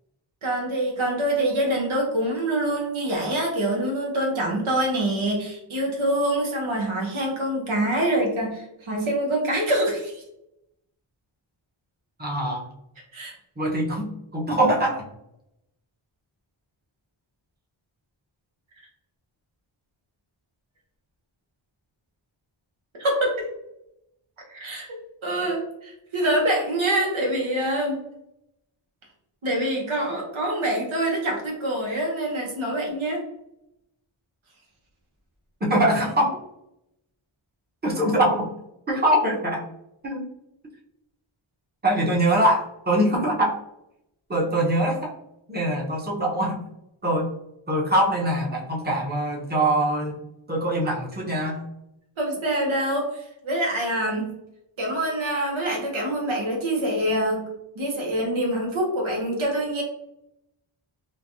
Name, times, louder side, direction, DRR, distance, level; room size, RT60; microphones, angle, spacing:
voice 1, 0.4-10.2 13.1-13.3 23.0-23.5 24.5-28.0 29.4-33.2 52.2-54.3 54.8-57.5 57.7-59.8, right 1 dB, 70° right, -1 dB, 1.0 m, -25 dB
voice 2, 12.2-12.7 13.6-15.0 35.6-36.4 37.8-38.5 38.9-39.6 40.0-40.3 41.8-43.6 44.3-45.1 45.5-46.6 47.0-47.3 47.7-50.2 50.5-51.7, right 1 dB, 20° right, -3 dB, 0.9 m, -23 dB
3.2 x 2.2 x 2.6 m, 0.83 s
cardioid pair, 45°, 50 cm